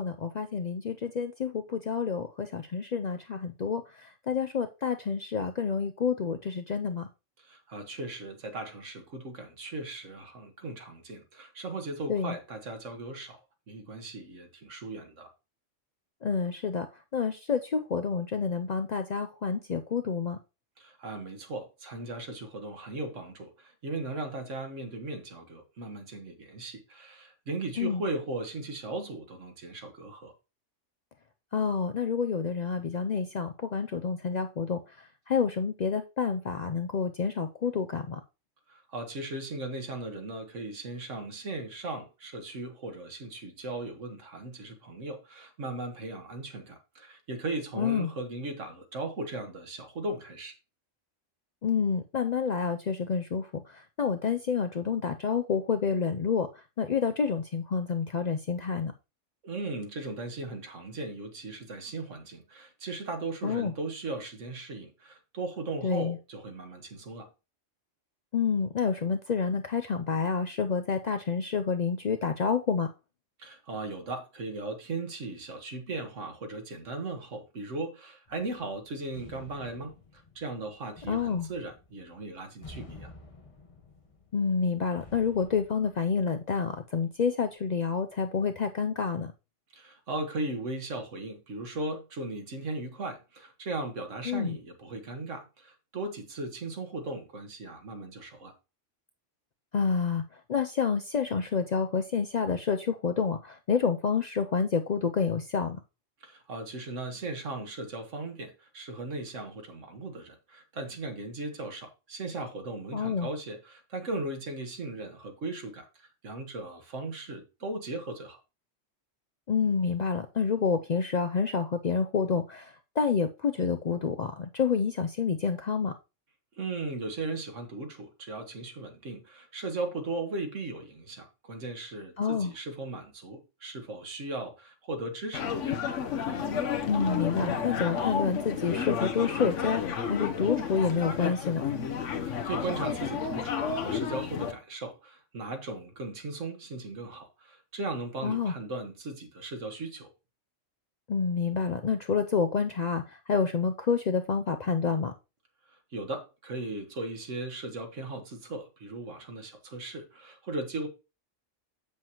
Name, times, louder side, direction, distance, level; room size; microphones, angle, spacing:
voice 1, 0.0-7.1 12.1-12.4 16.2-16.9 17.1-20.4 27.8-28.0 31.5-38.2 47.8-48.1 51.6-56.5 56.8-58.9 63.4-63.7 65.8-66.2 68.3-72.9 81.1-81.5 84.3-89.3 94.3-94.6 99.7-100.2 100.5-105.8 112.9-113.3 119.5-125.9 132.2-132.5 136.9-141.6 148.2-148.5 151.1-155.1, left 6 dB, 55° left, 0.5 m, -28 dB
voice 2, 7.4-13.4 13.7-15.3 20.8-30.3 38.7-50.5 59.4-67.3 73.4-83.1 89.7-98.5 106.2-118.4 126.6-135.8 142.1-150.1 155.7-160.9, right 2 dB, 90° right, 1.8 m, -37 dB
sound 1, 78.3-86.9, left 2 dB, 30° left, 1.3 m, -52 dB
viking battle, 135.3-144.5, left 7 dB, 80° left, 1.1 m, -31 dB
7.7 x 7.3 x 2.9 m
omnidirectional pair, 1.2 m